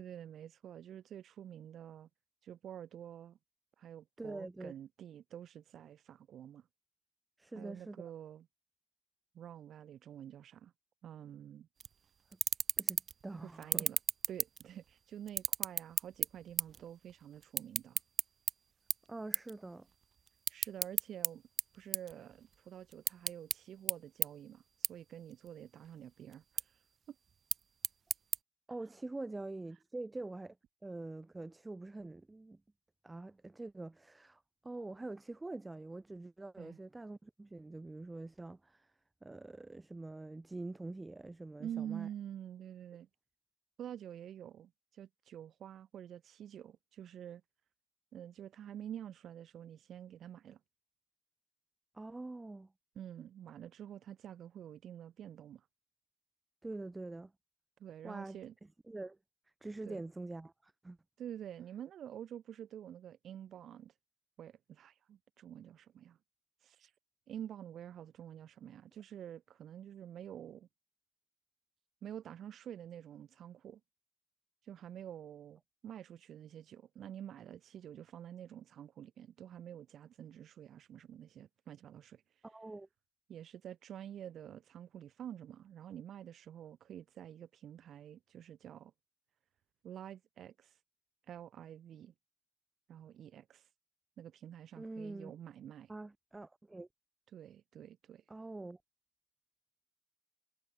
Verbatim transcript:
对对，没错，就是最出名的，就波尔多还有勃对对，艮第都是在法国嘛。是的，还有那是的，个 Rhone Valley 中文叫啥？嗯，不知会道。翻译了。对对，就那一块呀，好几块地方都非常的出名的。哦，是的，是的，而且不是葡萄酒它还有期货的交易嘛，所以跟你做的也搭上点边儿。哦，期货交易，这这我还呃，可其实我不是很啊，这个哦，我还有期货交易，我只知道有一对，些大宗商品，就比如说像呃什么金银铜铁，什么小麦。嗯，对对对，葡萄酒也有叫酒花或者叫期酒，就是嗯，就是它还没酿出来的时候，你先给它买了。哦，嗯，买了之后它价格会有一定的变动嘛。对的对的，对，然后哇，这其实新的知识对点增加了。对对对，你们那个欧洲不是都有那个 inbound ware？哎呀，中文叫什么呀？inbound warehouse 中文叫什么呀？就是可能就是没有没有打上税的那种仓库，就还没有卖出去的那些酒，那你买的期酒就放在那种仓库里面，都还没有加增值税啊什么什么那些乱七八糟税，哦，也是在专业的仓库里放着嘛。然后你卖的时候可以在一个平台，就是叫 LiveX L I V，然后 E X 那个平台上可以有嗯买卖。啊啊，OK，对对对，哦，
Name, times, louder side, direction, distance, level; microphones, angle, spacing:
voice 1, 0.0-2.1 2.4-3.4 3.8-6.7 7.5-8.5 9.3-10.7 11.0-11.7 13.4-14.0 14.3-18.0 20.5-21.4 21.7-24.6 24.9-26.8 27.1-27.2 36.6-36.8 41.6-43.1 43.8-47.4 48.1-50.6 53.0-55.7 57.8-58.5 59.8-60.0 61.2-63.9 64.4-66.2 66.6-66.9 67.3-70.7 72.0-73.8 74.6-82.2 83.3-88.9 89.8-90.8 91.3-92.1 92.9-93.7 94.2-95.9 97.3-98.2, right 10 dB, 65° right, 3.8 m, -48 dB
voice 2, 4.2-4.7 7.4-8.0 12.3-12.4 12.8-13.0 13.2-13.9 19.1-19.9 28.7-30.6 30.8-32.6 33.0-38.9 39.2-42.1 51.9-52.7 56.6-57.3 58.0-58.4 58.9-59.2 59.6-61.0 82.4-82.9 94.8-95.3 95.9-96.9 98.3-98.8, right 2 dB, 15° right, 2.7 m, -45 dB
sound 1, 11.8-11.9 12.3-13.2 13.6-14.9 15.3-16.8 17.1-18.5 18.9-19.1 19.3-19.5 19.9-21.3 21.6-22.6 22.9-23.6 23.9-24.0 24.2-24.3 24.8-24.9 25.3-25.9 26.3-26.6 27.3-28.4, right 7 dB, 50° right, 1.0 m, -33 dB
cardioid pair, 90°, 0 cm